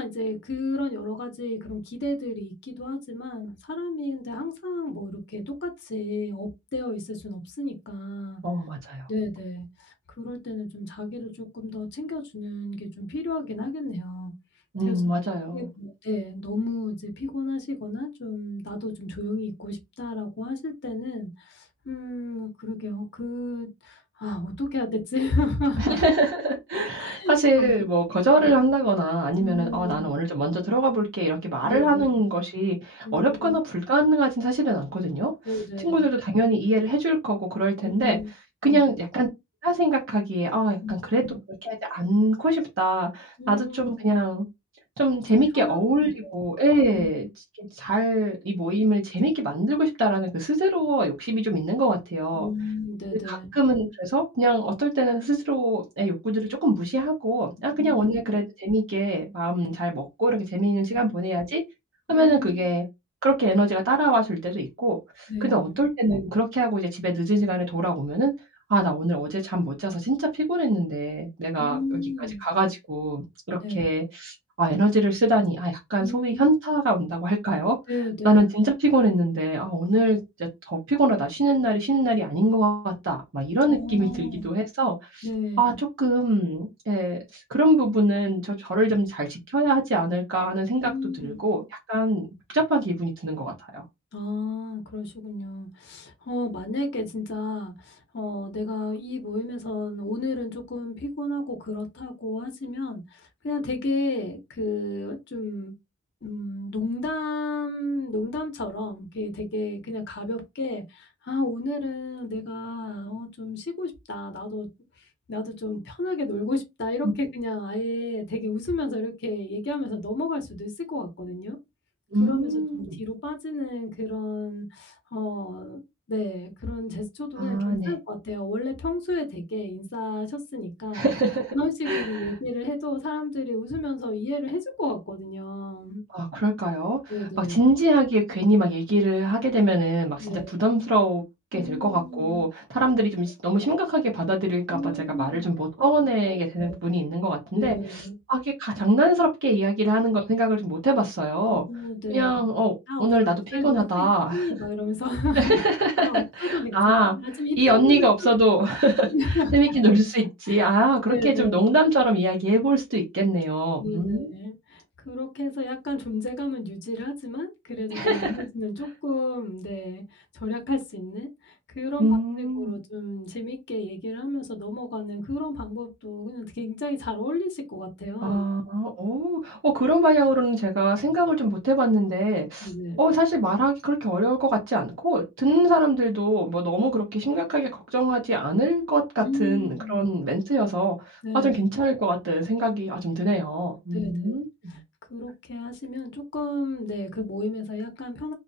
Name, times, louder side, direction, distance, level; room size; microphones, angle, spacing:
voice 1, 0.0-8.4 9.1-9.7 10.2-14.3 14.8-15.0 15.5-26.0 27.0-27.7 28.4-28.5 29.4-30.1 31.6-32.2 33.0-33.6 35.4-36.1 37.8-38.3 38.6-39.0 40.8-41.4 43.4-44.2 45.3-45.8 46.2-46.3 46.9-47.1 52.3-53.5 57.8-58.2 62.1-62.6 65.3-65.7 71.6-72.4 73.6-73.8 76.0-76.4 77.9-78.4 79.9-80.0 83.7-84.5 85.2-85.8 90.7-91.4 94.1-103.0 103.4-105.7 106.2-114.7 115.3-121.6 122.2-125.8 126.1-131.1 131.5-136.0 137.1-137.6 140.2-140.5 141.5-142.4 144.7-145.5 146.5-146.8 147.5-148.1 151.5-152.4 152.9-153.1 153.5-155.6 156.0-158.1 159.1-159.5 160.5-160.6 161.0-161.6 163.8-170.0 170.3-178.4 182.6-183.0 189.2-190.1 191.2-191.6 193.2-193.3 193.9-194.4 194.7-194.8 195.1-198.3, left 2 dB, 55° left, 0.7 m, -31 dB
voice 2, 8.4-9.0 14.7-15.7 25.8-35.3 35.8-38.2 38.6-39.3 39.6-44.4 45.0-47.3 47.6-52.5 53.2-61.6 62.1-62.8 63.2-68.3 68.7-72.0 72.4-77.8 78.2-80.2 80.7-85.2 85.6-85.7 86.0-87.2 87.5-90.9 91.2-92.3 92.5-93.8 122.1-123.0 127.4-127.9 130.9-131.5 131.9-132.2 136.1-137.0 137.4-141.2 141.5-147.8 148.3-151.6 152.1-152.7 153.0-154.5 155.3-156.1 156.4-157.1 157.6-159.1 159.5-164.3 167.9-168.3 172.0-172.7 178.3-182.7 183.0-190.9 191.3-194.8, right 1 dB, 70° right, 0.7 m, -23 dB
2.4 x 2.1 x 2.6 m
head